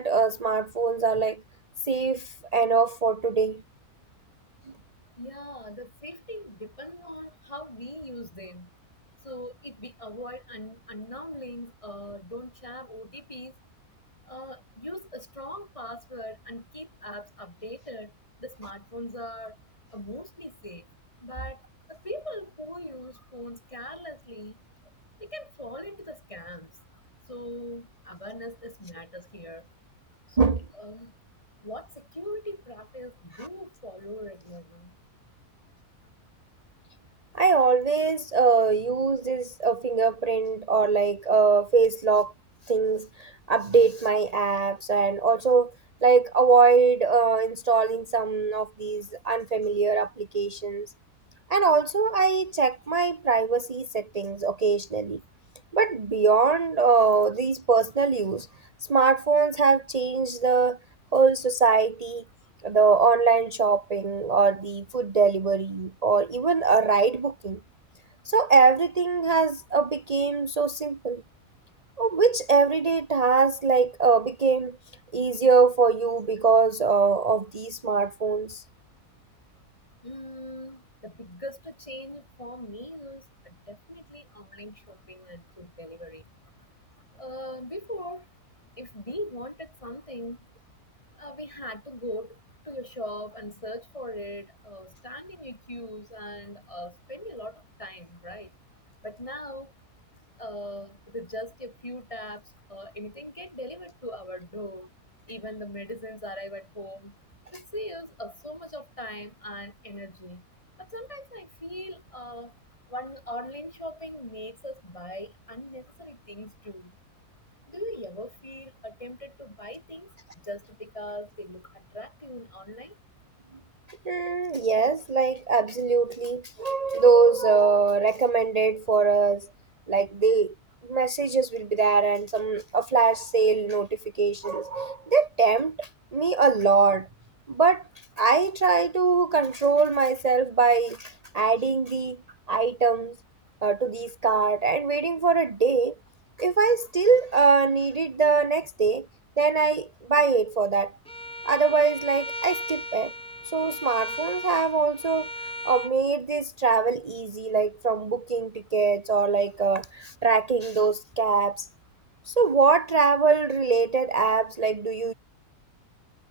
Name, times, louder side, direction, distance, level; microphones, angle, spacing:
voice 1, 0.0-1.4 1.9-3.6 30.4-30.6 37.3-42.3 42.7-45.7 46.0-50.9 51.5-55.2 55.7-58.5 58.9-60.8 61.1-62.2 62.6-67.6 68.2-71.2 72.0-74.8 75.1-78.6 124.0-129.5 129.9-130.5 130.8-137.1 137.5-142.2 142.5-143.2 143.6-145.9 146.4-149.1 149.4-150.9 151.4-153.1 153.5-155.3 155.6-161.7 162.3-165.1, right 5 dB, 25° right, 1.2 m, -22 dB
voice 2, 5.2-8.7 9.2-13.5 14.3-18.1 18.4-19.6 19.9-20.8 21.2-21.6 21.9-24.5 25.2-26.7 27.3-29.6 30.4-31.1 31.6-34.9 80.0-86.2 87.2-88.2 88.8-90.4 91.2-92.3 92.6-98.5 99.0-99.7 100.4-102.4 102.7-104.9 105.3-107.1 107.5-110.4 110.8-112.5 112.9-116.9 117.7-120.1 120.5-122.9, left 1 dB, 20° left, 7.8 m, -40 dB
Bowed string instrument, 151.1-155.9, equal, 5° left, 1.6 m, -36 dB
omnidirectional pair, 1.6 m